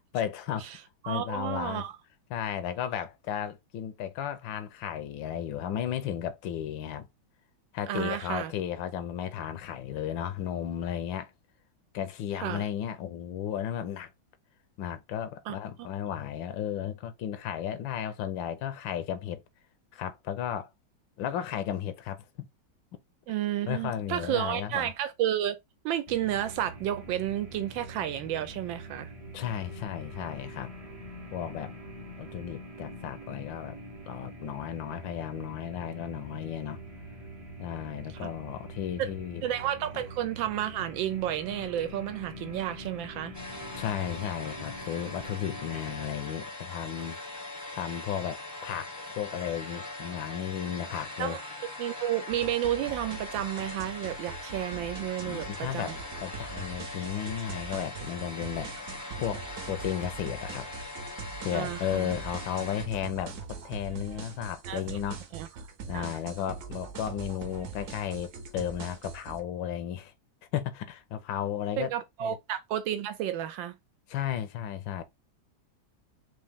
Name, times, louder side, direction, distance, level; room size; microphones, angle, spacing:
voice 1, 0.1-0.7 1.0-1.8 2.3-7.1 7.7-11.3 11.9-14.1 14.8-19.4 19.9-20.7 21.2-22.3 23.7-24.9 29.3-30.7 31.3-31.7 32.2-33.8 34.0-36.8 37.6-39.4 39.9-40.0 43.7-47.2 47.7-51.4 55.2-58.7 59.2-60.7 61.4-65.2 65.9-70.1 70.5-71.9 72.2-72.4 74.1-75.0, left 10 dB, 75° left, 1.4 m, -34 dB
voice 2, 1.0-1.9 7.9-8.5 12.4-12.6 15.5-15.9 23.3-25.6 25.8-29.1 38.2-38.3 39.0-39.1 39.4-43.4 51.2-51.4 51.8-55.9 61.5-62.1 64.7-64.8 65.3-65.5 65.9-66.1 71.8-73.7, right 11 dB, 75° right, 1.3 m, -31 dB
sound 1, 26.1-46.0, right 1 dB, 30° right, 0.6 m, -45 dB
sound 2, 43.3-62.9, left 2 dB, 15° left, 0.7 m, -41 dB
sound 3, 52.3-69.4, right 5 dB, 60° right, 1.2 m, -42 dB
3.9 x 3.1 x 3.5 m
omnidirectional pair, 2.2 m